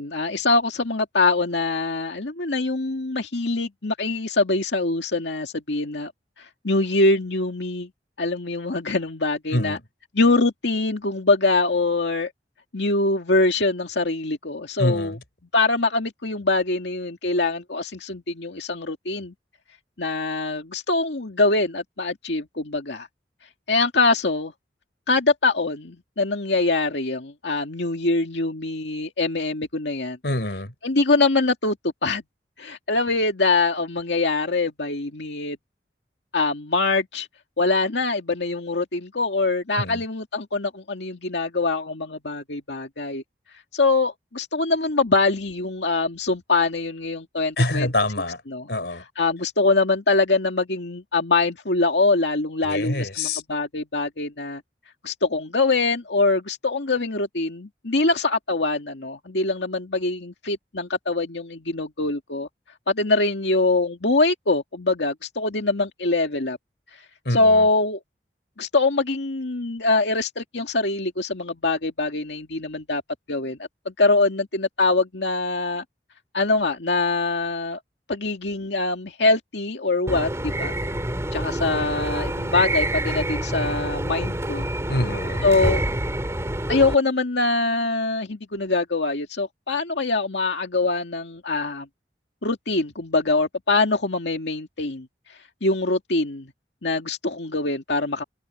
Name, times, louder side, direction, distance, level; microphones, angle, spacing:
voice 1, 0.0-6.1 6.6-7.9 8.2-9.8 10.1-12.3 12.7-15.2 15.5-19.3 20.0-23.1 23.7-24.5 25.1-30.2 30.8-32.2 32.6-35.6 36.3-37.3 37.6-43.2 43.7-47.9 48.5-48.7 49.2-54.6 55.0-62.5 62.9-66.6 67.3-68.0 68.6-73.0 73.3-73.6 73.9-75.8 76.3-77.8 78.1-80.8 81.3-84.7 85.4-85.8 86.7-91.9 92.4-95.1 95.6-96.5 96.8-98.2, left 3 dB, 85° left, 2.1 m, -23 dB
voice 2, 9.5-9.8 14.8-15.2 30.2-30.7 39.8-40.0 47.6-48.4 48.7-49.0 52.6-53.4 67.2-67.7 84.9-85.5, left 1 dB, 70° left, 4.2 m, -25 dB
sound 1, 80.1-86.9, right 1 dB, 15° right, 2.9 m, -27 dB
head